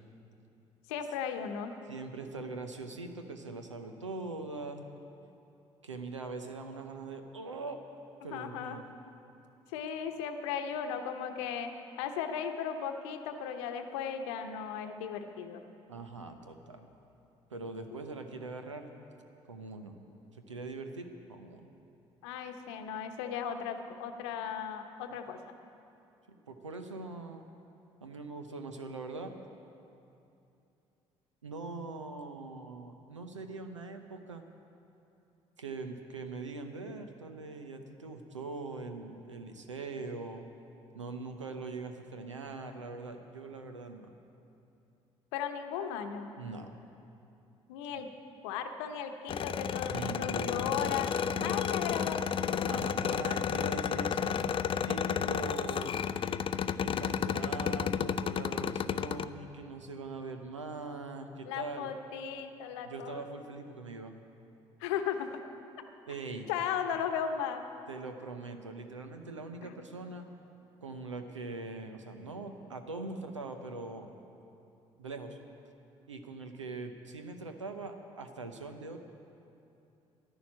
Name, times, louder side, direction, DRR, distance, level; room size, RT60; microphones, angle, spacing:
voice 1, 0.9-1.7 8.2-8.8 9.7-11.7 12.0-15.6 22.2-25.4 45.3-46.3 47.7-48.1 48.4-51.1 51.4-53.0 61.4-63.3 64.8-65.4 66.5-67.6 69.6-69.8, left 7 dB, 70° left, 7 dB, 0.9 m, -36 dB
voice 2, 1.9-4.8 5.8-7.8 8.2-8.8 15.9-16.9 17.5-18.9 19.5-20.0 20.5-21.7 26.5-27.5 28.0-29.3 31.4-34.4 35.6-40.4 40.9-44.1 46.4-46.7 49.8-50.9 51.3-51.7 52.7-54.4 54.9-56.0 56.8-61.9 62.8-64.2 66.1-66.5 67.9-70.3 70.8-74.1 75.0-75.4 76.1-79.0, right 3 dB, 90° right, 7 dB, 0.8 m, -42 dB
sound 1, 49.3-59.3, left 8 dB, 35° left, 0.5 m, -32 dB
11.0 x 11.0 x 8.7 m, 2.8 s
figure-of-eight pair, 50°, 15 cm